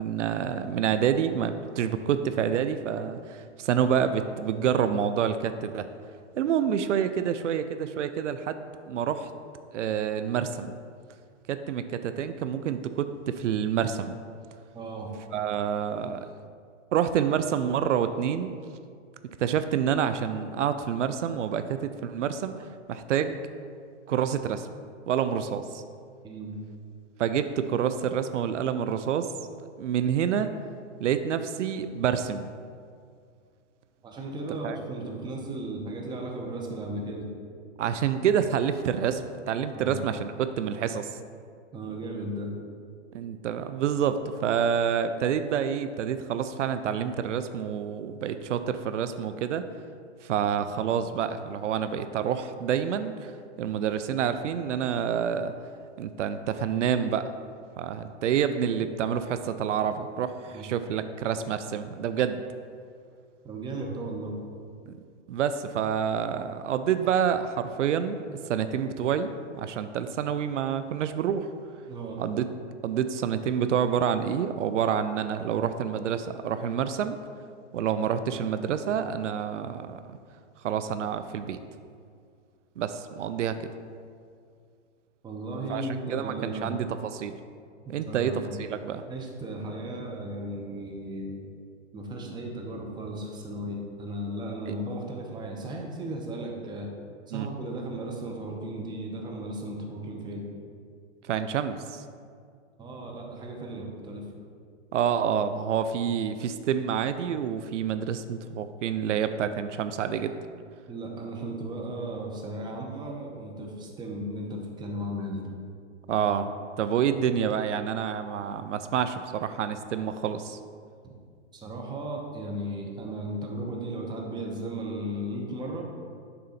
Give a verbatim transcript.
من من اعدادي، ما كنتش كنت في اعدادي، ف في ثانوي بقى بت... بتجرب موضوع الكت ده. المهم شويه كده شويه كده شويه كده لحد ما رحت آه، المرسم. كت من الكتتين كان ممكن كنت في المرسم. اه ف- رحت المرسم مرة واتنين، اكتشفت ان انا عشان اقعد في المرسم وابقى كاتب في المرسم محتاج كراسة رسم وقلم رصاص. مم. فجبت كراسة الرسم والقلم الرصاص. من هنا لقيت نفسي برسم. عشان انت كده فاهم؟ كنت بتنزل حاجات ليها علاقة بالرسم ده قبل كده؟ عشان كده اتعلمت الرسم اتعلمت الرسم عشان كنت من الحصص. اه جامد ده. انت بالظبط. فابتديت بقى ايه ابتديت خلاص فعلا اتعلمت الرسم وبقيت شاطر في الرسم وكده. فخلاص بقى اللي هو انا بقيت اروح دايما. المدرسين عارفين ان انا انت انت فنان بقى. فانت ايه يا ابني اللي بتعمله في حصة العربي؟ روح شوف لك رسمة ارسم ده بجد. طب جامد ده والله. بس فقضيت بقى حرفيا السنتين بتوعي عشان تالت ثانوي ما كناش بنروح. اه. قضيت قضيت السنتين بتوعي عبارة عن ايه عبارة عن ان انا لو رحت المدرسة اروح المرسم، ولو ما رحتش المدرسة انا خلاص انا في البيت. بس مقضيها كده. والله فعشان كده ما كانش عندي تفاصيل. انت انت ايه تفاصيلك بقى؟ عشت حياة يعني ما فيهاش أي تجارب خالص في الثانوية. أنا لا، أنا الموضوع إيه؟ مختلف معايا. صحيح نسيت أسألك، آه، صاحبك اللي مم. دخل مدرسة المتفوقين دي دخل مدرسة المتفوقين فين؟ في عين شمس. آه لا، ده حاجة تانية مختلفة. اه اه هو في في ستيم عادي وفي مدرسة متفوقين اللي هي بتاعت عين شمس عادي جدا. لا أنا كنت بقى في ثانوية عامة، كنت في ستيم اللي أنت بتتكلم عنها دي. اه طب وايه الدنيا بقى؟ يعني انا ما ما اسمعش بصراحة عن ستيم خالص. بصراحة يعني أنا التجربة دي لو اتعاد بيها الزمن مية مرة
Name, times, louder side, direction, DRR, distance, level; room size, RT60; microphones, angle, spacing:
voice 1, 0.0-5.9 6.4-9.3 9.7-10.7 11.5-14.2 15.3-16.3 16.9-18.5 19.4-23.4 24.1-24.7 25.1-25.8 27.2-29.3 29.8-30.5 31.0-32.5 34.6-34.8 37.8-39.2 39.5-41.1 43.1-49.6 50.2-53.3 53.6-55.5 56.0-57.3 57.8-62.4 64.9-65.0 65.3-68.2 68.5-71.5 72.2-72.4 72.8-77.2 77.7-80.2 80.6-81.6 82.8-83.7 85.7-87.3 87.9-89.0 94.7-94.8 97.3-97.5 101.3-102.0 104.9-110.3 116.1-116.5 116.8-120.6, right 8 dB, 80° right, 10 dB, 0.5 m, -28 dB
voice 2, 14.7-15.1 26.2-26.6 34.0-37.3 39.7-40.0 41.7-42.5 60.5-60.6 63.4-64.3 71.9-72.2 85.2-86.8 87.8-88.6 89.1-91.4 91.9-96.9 97.3-100.4 102.8-104.3 110.9-115.5 121.0-121.1 121.5-125.8, right 1 dB, 10° right, 0 dB, 0.8 m, -35 dB
6.9 x 3.7 x 5.7 m, 2.2 s
hypercardioid pair, 125°, 36 cm